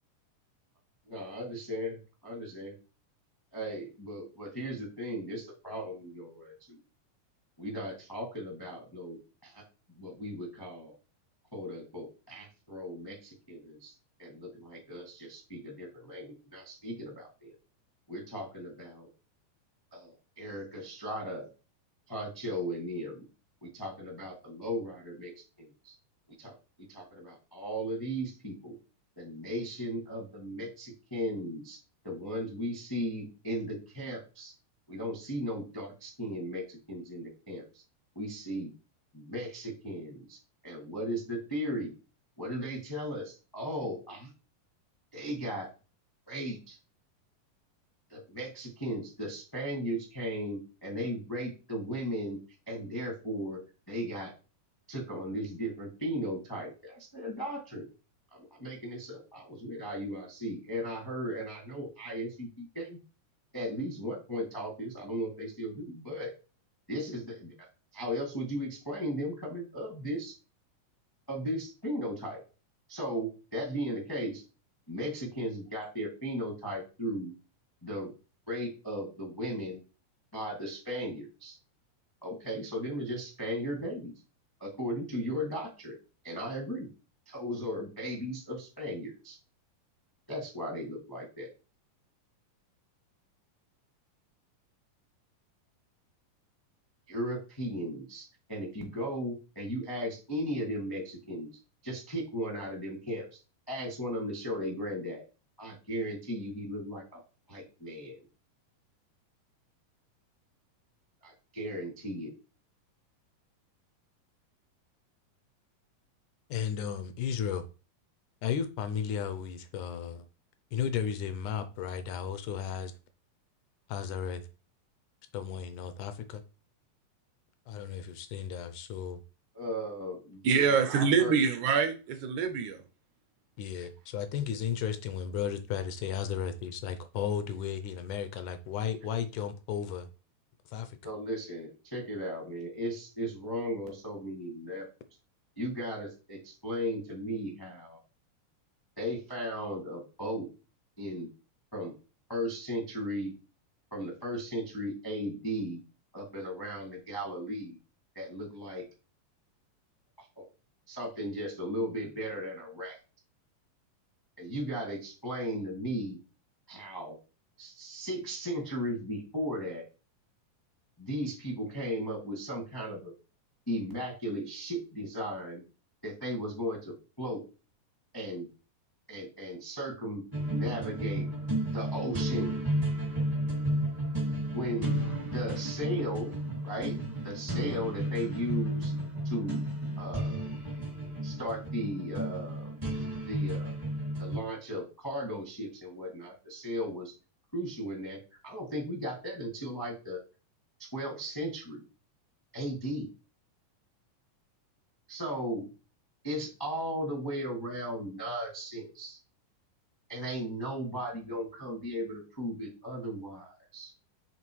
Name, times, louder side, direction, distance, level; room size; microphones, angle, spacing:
voice 1, 1.1-2.8 3.5-6.8 7.6-9.6 10.0-10.9 11.5-13.9 14.2-17.5 18.1-19.1 19.9-21.5 22.1-23.3 23.6-25.9 26.4-26.5 26.9-28.7 29.2-31.8 32.0-34.5 34.9-37.8 38.1-38.7 39.1-40.4 40.6-41.9 42.4-44.3 45.1-45.7 46.3-46.8 48.1-52.4 52.7-53.6 53.9-54.3 54.9-57.9 58.3-63.0 63.5-66.3 66.9-67.7 67.9-70.3 71.3-72.4 72.9-74.4 74.9-77.3 77.8-78.1 78.5-79.8 80.3-81.6 82.2-84.1 84.6-86.0 86.2-86.9 87.3-89.4 90.3-91.5 97.1-101.5 101.8-103.4 103.7-105.2 105.6-107.2 107.5-108.2 111.2-112.3 129.5-131.4 141.0-144.9 145.6-148.0 149.0-150.5 151.0-151.3 151.7-151.9 152.3-153.3 153.9-155.8 156.1-157.8 158.1-158.8 160.2-160.4 160.9-163.0 164.4-166.2 166.7-167.2 167.6-169.8 171.0-173.1 173.7-175.6 176.0-177.4 178.1-178.5 179.1-180.2 180.5-181.3 181.7-182.6 184.5-184.9 185.2-186.3 186.6-187.0 187.2-188.9 189.2-189.6 190.0-190.4 191.2-192.7 193.3-193.7 194.2-197.1 197.5-200.2 200.8-201.8 202.5-203.1 205.1-205.7 206.2-209.2 210.1-213.9, equal, 25° left, 0.5 m, -36 dB
voice 2, 116.5-117.6 118.4-120.3 120.7-122.9 123.9-124.5 125.3-126.4 127.7-129.2 133.6-140.1 140.7-141.0, left 8 dB, 75° left, 1.9 m, -34 dB
voice 3, 130.4-132.8, right 6 dB, 75° right, 1.9 m, -25 dB
sound 1, 180.3-194.4, right 1 dB, 20° right, 0.5 m, -32 dB
6.0 x 3.4 x 4.6 m
omnidirectional pair, 3.9 m